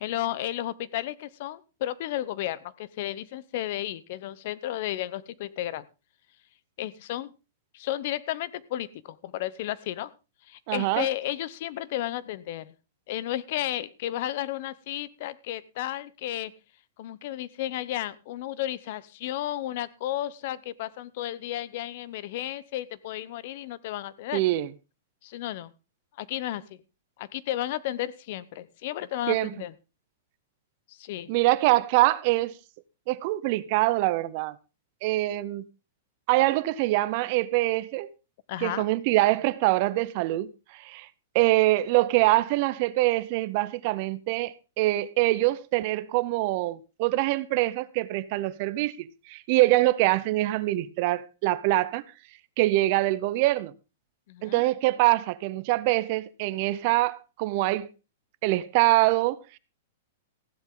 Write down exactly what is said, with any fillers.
En, lo- en los hospitales que son propios del gobierno, que se le dicen C D I, que son Centros de Diagnóstico Integral, este, son, son directamente políticos, como para decirlo así, ¿no? Ajá. Este, ellos siempre te van a atender. Eh, no es que, que vas a agarrar una cita, que tal, que, como que dicen allá, una autorización, una cosa, que pasan todo el día ya en emergencia y te pueden morir y no te van a atender. Sí, Sí, no, no, aquí no es así. Aquí te van a atender siempre, siempre te van a siempre. atender. Sí, Mira que acá es, es complicado, la verdad. Eh, Hay algo que se llama E P S, que son ajá, entidades prestadoras de salud. Eh, lo que hacen las E P S es básicamente eh, ellos tener como otras empresas que prestan los servicios y ellas lo que hacen es administrar la plata que llega del gobierno. ujú, Entonces, ¿qué pasa? Que muchas veces en esa, como hay el Estado,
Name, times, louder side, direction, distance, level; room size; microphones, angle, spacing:
voice 1, 0.0-5.9 6.8-7.3 7.7-10.1 10.5-12.7 13.1-16.5 17.0-24.4 25.2-25.7 26.2-26.8 27.2-29.7 30.9-31.3 38.5-38.9 54.3-54.6, left 13 dB, 50° left, 0.8 m, -33 dB
voice 2, 10.7-11.1 24.3-24.7 29.3-29.5 31.3-32.5 33.1-34.5 35.0-35.7 36.3-38.1 38.6-41.1 41.3-52.0 52.6-53.7 54.4-57.9 58.4-59.6, right 18 dB, 40° right, 0.7 m, -24 dB
15.5 x 11.0 x 3.8 m
supercardioid pair, 160°, 0 cm